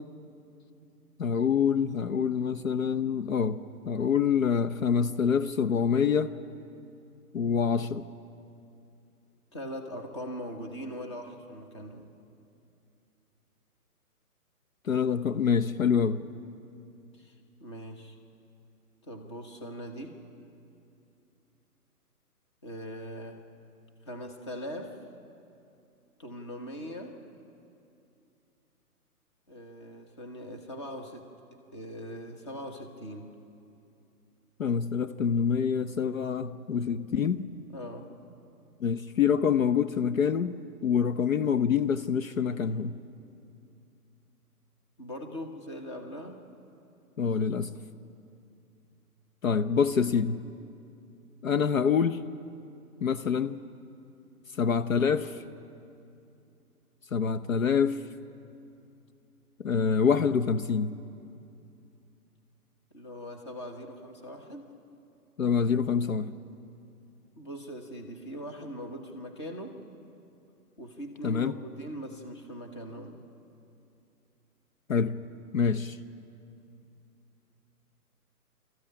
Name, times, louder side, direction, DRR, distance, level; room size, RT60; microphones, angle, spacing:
voice 1, 1.2-3.6 3.9-6.3 7.3-8.0 14.8-16.2 34.6-37.5 38.8-40.6 40.8-43.0 47.2-47.8 49.4-50.4 51.4-52.2 53.0-53.6 54.6-55.4 57.1-58.0 59.6-60.9 65.4-66.3 71.2-71.6 74.9-75.2 75.5-76.0, left 6 dB, 60° left, 11 dB, 0.9 m, -26 dB
voice 2, 9.5-12.1 17.1-17.3 17.6-18.1 19.0-20.2 22.6-23.4 24.0-25.0 26.2-27.2 29.5-31.3 31.7-33.3 37.7-38.1 45.0-46.4 62.9-64.7 67.4-69.8 70.8-73.2, equal, 20° left, 3 dB, 1.2 m, -41 dB
26.0 x 14.5 x 8.9 m, 2.6 s
hypercardioid pair, 175°, 47 cm